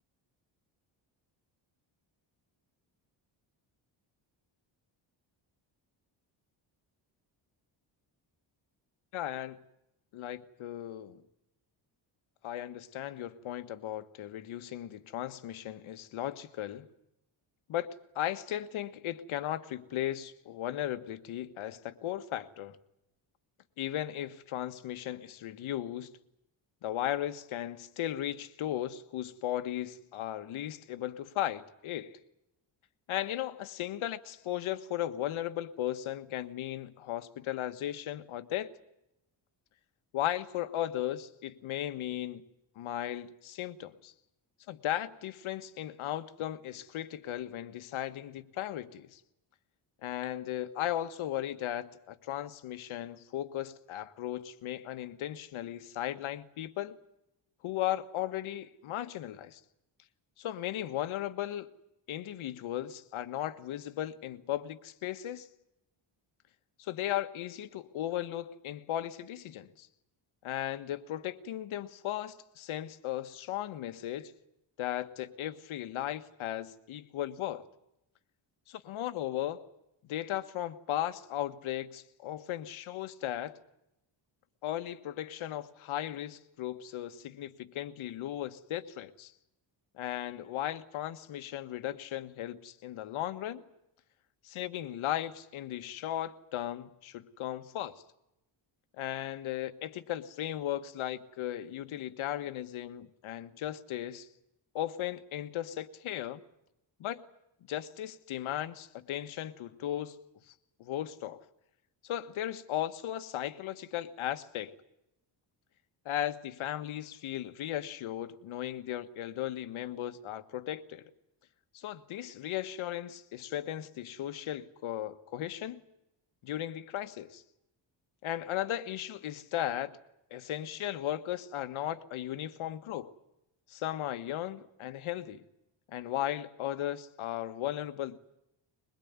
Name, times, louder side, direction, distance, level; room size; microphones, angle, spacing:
voice 1, 9.1-9.6 10.1-11.2 12.4-16.9 17.7-17.9 18.1-22.8 23.8-26.1 26.8-32.2 33.1-38.7 40.1-42.4 42.7-44.1 44.7-49.2 50.0-57.0 57.6-59.6 60.4-61.7 62.1-65.5 66.8-69.9 70.4-74.3 74.8-77.7 78.7-79.7 80.1-83.5 84.6-89.3 89.9-93.6 94.4-97.9 99.0-104.3 104.7-106.4 107.0-107.2 107.7-110.2 110.8-111.4 112.0-114.7 116.0-121.0 121.7-125.8 126.4-127.4 128.2-129.9 130.3-133.1 133.7-135.4 135.9-138.2, left 12 dB, 90° left, 1.6 m, -36 dB
22.0 x 22.0 x 9.6 m
cardioid pair, 115°, 47 cm